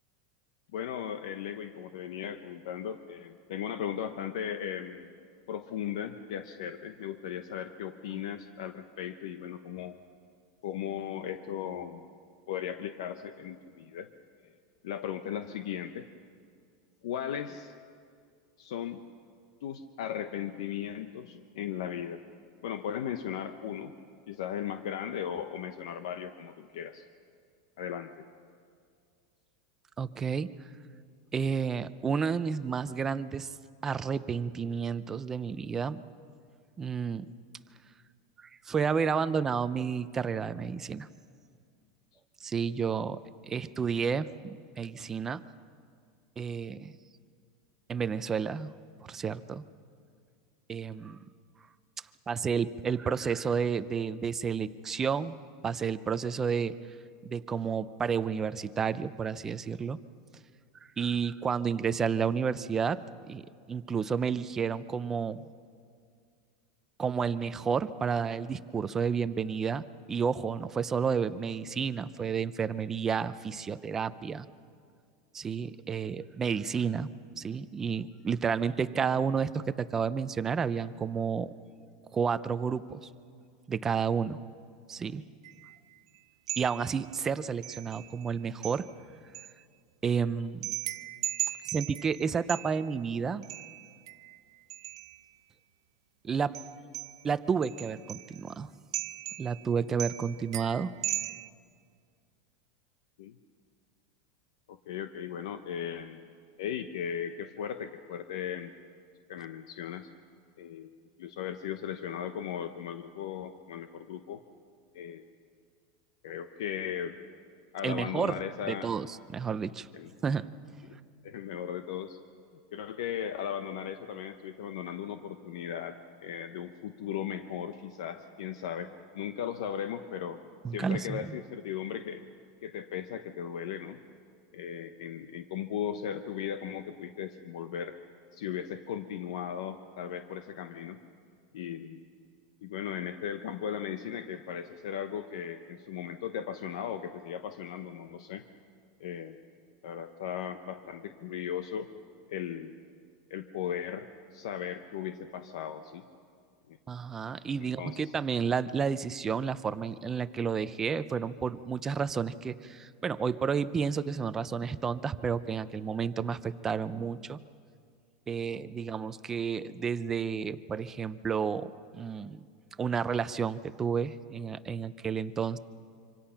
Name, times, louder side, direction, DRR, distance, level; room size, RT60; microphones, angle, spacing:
voice 1, 0.7-5.1 5.5-9.9 10.6-12.1 12.5-14.1 14.4-14.5 14.8-16.1 17.0-17.7 18.6-19.0 19.6-22.2 22.6-23.9 24.3-27.1 27.8-28.1 103.2-103.4 104.7-106.2 106.6-108.7 109.3-110.1 110.6-110.9 111.2-114.4 114.9-115.3 116.2-117.2 117.7-118.9 119.9-120.1 120.9-121.0 121.2-122.2 122.7-125.9 126.2-128.9 129.1-130.4 130.7-132.2 132.6-134.0 134.5-138.0 138.3-141.0 141.5-142.0 142.6-148.4 149.0-149.4 149.8-151.9 152.3-152.7 153.3-154.1 154.3-156.0 156.7-156.8 157.6-158.1, left 9 dB, 80° left, 8 dB, 0.9 m, -37 dB
voice 2, 30.0-30.5 31.3-33.5 33.8-36.0 36.8-37.3 38.4-41.1 42.4-43.2 43.5-45.4 46.4-47.0 47.9-48.7 49.0-49.6 50.7-51.2 52.3-55.4 55.6-56.8 57.2-60.0 61.0-63.0 63.3-63.4 63.7-65.5 67.0-74.5 75.3-77.1 77.4-81.5 82.1-83.0 83.7-84.4 84.9-85.2 86.6-88.9 90.0-90.7 91.6-93.4 96.2-96.6 97.2-98.7 99.4-100.9 117.8-118.4 118.7-119.9 120.2-120.5 130.6-131.4 156.9-167.4 168.3-172.4 172.8-175.6, right 6 dB, 15° right, 14 dB, 0.5 m, -31 dB
sound 1, 85.4-86.0 86.5-87.1 87.6-88.3 88.6-89.5 90.6-93.0 93.4-95.2 96.5-97.2 97.6-98.5 98.9-99.7 100.0-101.5, right 13 dB, 85° right, 0.7 m, -38 dB
26.0 x 25.5 x 5.8 m, 2.2 s
supercardioid pair, 165°, 3 cm